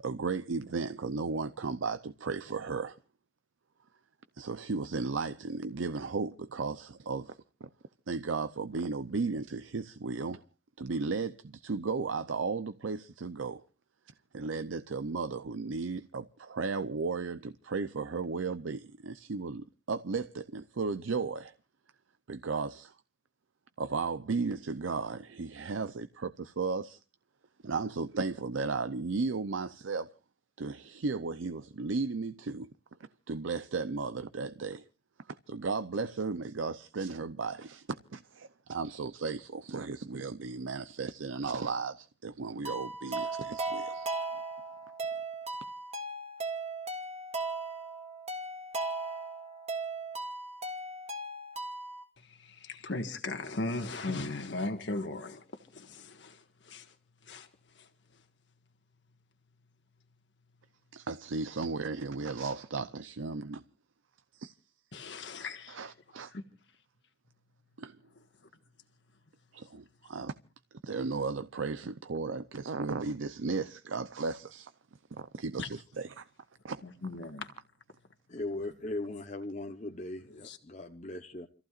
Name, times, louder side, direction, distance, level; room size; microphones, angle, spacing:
voice 1, 0.0-3.0 4.4-7.7 8.1-10.4 10.8-13.6 14.3-21.5 22.3-22.9 23.8-27.0 27.6-30.1 30.6-32.7 33.3-34.8 35.5-44.1 60.9-63.6 64.3-64.5 65.7-66.3 67.8-68.0 69.5-70.4 70.8-74.7 75.1-76.2 76.6-76.8, right 4 dB, 90° right, 0.6 m, -35 dB
sound 1, 42.6-52.0, right 3 dB, 35° right, 2.1 m, -37 dB
voice 2, 52.2-56.9 57.2-57.5 57.7-57.9 64.9-65.9 66.3-66.4 75.6-75.7 76.8-77.5 80.3-80.6, left 2 dB, 65° left, 1.6 m, -38 dB
voice 3, 78.3-81.5, left 2 dB, 40° left, 0.9 m, -38 dB
29.5 x 15.0 x 2.5 m
head